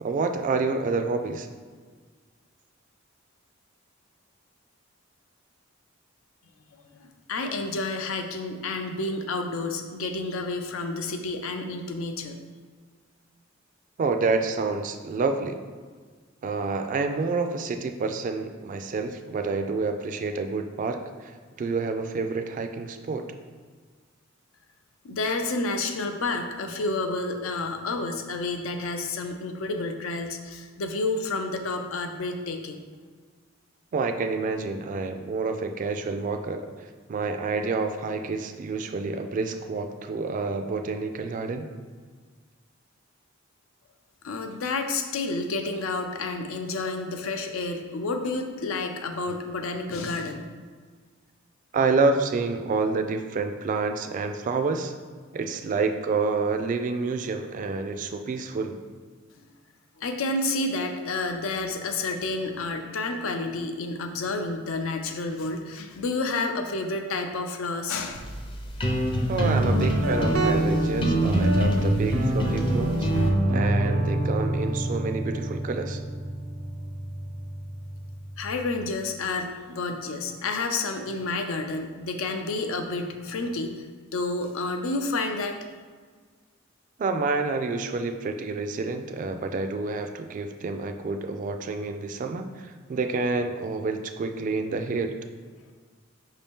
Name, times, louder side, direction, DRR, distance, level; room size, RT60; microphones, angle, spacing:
voice 1, 0.0-1.5 14.0-15.6 16.4-21.3 21.6-23.2 33.9-36.7 37.1-41.7 51.7-54.9 55.3-58.8 69.3-73.1 73.5-76.0 87.0-95.1, right 4 dB, 40° right, 7 dB, 0.3 m, -28 dB
voice 2, 7.3-12.4 25.0-32.8 44.2-50.4 60.0-68.2 78.4-83.8 84.1-85.6, left 3 dB, 80° left, 5 dB, 0.5 m, -30 dB
sound 1, 68.1-73.3, right 1 dB, 25° left, 0.5 m, -25 dB
Guitar, 69.4-78.9, right 1 dB, 85° right, 0.6 m, -28 dB
5.1 x 2.7 x 3.5 m, 1.5 s
head